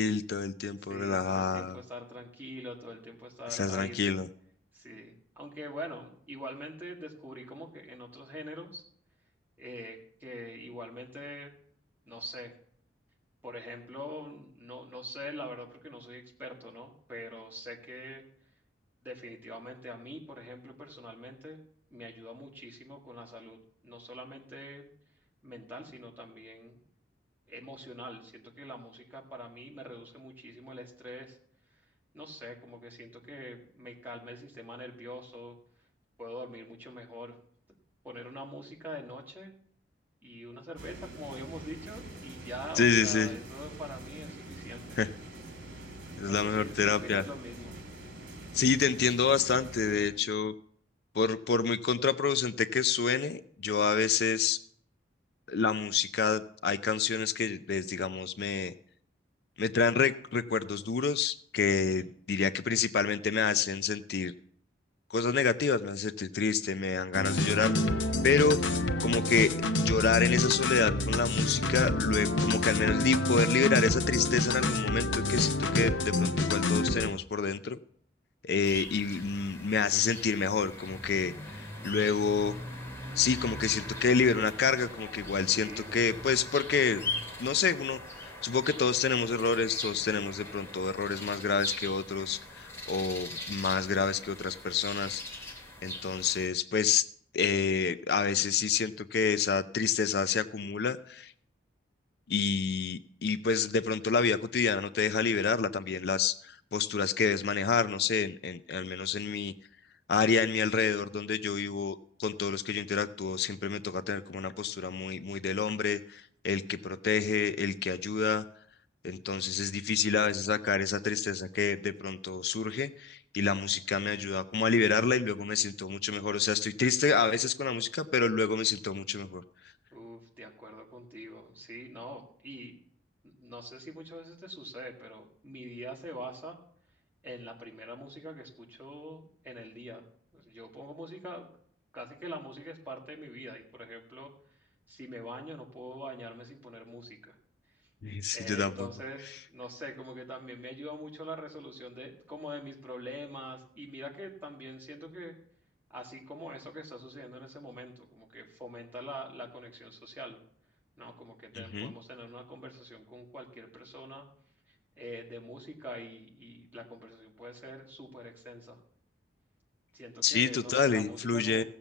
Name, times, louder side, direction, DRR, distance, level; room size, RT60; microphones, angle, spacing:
voice 1, 0.0-1.8 3.5-4.3 42.8-43.3 45.0-45.1 46.2-47.2 48.5-50.5 51.1-54.6 55.5-58.7 59.6-64.3 65.1-67.7 68.2-68.6 69.0-77.8 78.4-82.5 83.2-87.1 87.4-95.2 95.8-97.0 97.3-101.3 102.3-109.5 110.1-118.4 119.0-129.4 148.0-148.9 161.5-161.9 170.2-171.6, left 5 dB, 55° left, 13 dB, 0.4 m, -28 dB
voice 2, 0.8-4.0 4.7-8.8 9.6-11.5 12.1-12.5 13.4-18.3 19.0-21.6 21.9-24.9 25.4-26.8 27.5-31.4 32.1-35.6 36.2-37.4 38.0-39.5 40.2-45.0 46.2-47.8 61.6-62.1 85.5-85.9 129.9-132.8 133.2-136.6 137.2-140.0 140.3-141.4 141.9-144.3 144.9-147.3 148.3-155.3 155.9-160.4 161.0-164.3 165.0-168.8 169.9-171.6, equal, 10° right, -1 dB, 2.0 m, -44 dB
sound 1, 40.8-50.1, right 1 dB, 80° right, 3.0 m, -45 dB
sound 2, 67.1-77.1, left 2 dB, 90° left, 1.0 m, -28 dB
sound 3, 78.6-96.5, left 1 dB, 15° left, 2.9 m, -41 dB
16.0 x 7.3 x 6.9 m, 0.63 s
head